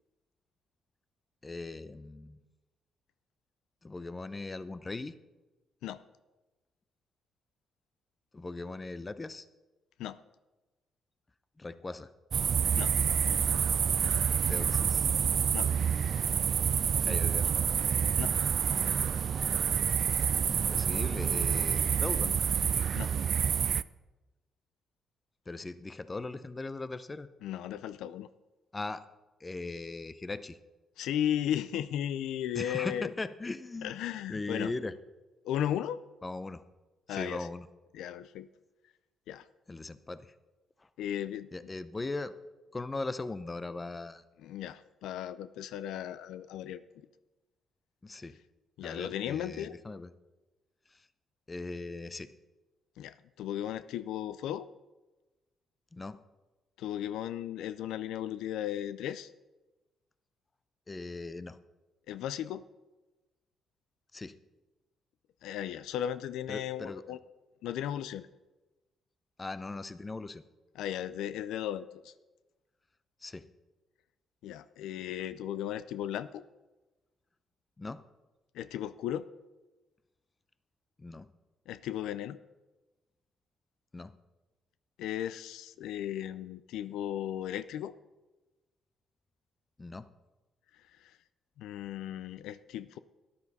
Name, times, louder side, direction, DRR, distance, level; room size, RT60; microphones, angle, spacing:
voice 1, 1.4-2.4 3.8-5.1 8.3-9.5 11.6-12.1 14.4-15.1 17.0-17.5 20.5-22.4 25.5-27.3 28.7-29.0 29.4-30.6 32.5-34.0 34.3-34.9 36.2-36.6 37.1-37.7 39.7-40.3 40.8-40.9 41.5-42.3 42.7-44.2 48.0-48.4 48.8-50.1 50.9-51.1 51.5-52.3 55.9-56.2 60.9-61.6 64.1-64.3 66.5-67.2 69.4-70.4 73.2-73.5 77.8-78.0 81.0-81.3 83.9-84.1 89.8-90.1, left 3 dB, 25° left, 14 dB, 0.6 m, -39 dB
sound 1, 12.3-23.8, right 7 dB, 55° right, 0.3 m, -28 dB
voice 2, 27.4-28.3 31.0-33.1 33.8-34.7 35.4-36.0 37.1-37.5 37.9-38.5 39.3-39.5 41.0-41.5 44.4-47.1 48.8-49.8 53.0-54.7 56.8-59.3 62.1-62.6 65.4-67.2 67.6-68.3 70.8-72.1 74.4-76.4 78.5-79.3 81.7-82.4 85.0-88.0 91.0-91.2 91.6-93.0, left 11 dB, 85° left, 15 dB, 0.4 m, -36 dB
13.0 x 11.0 x 4.1 m, 1.1 s
cardioid pair, 90°, 0 cm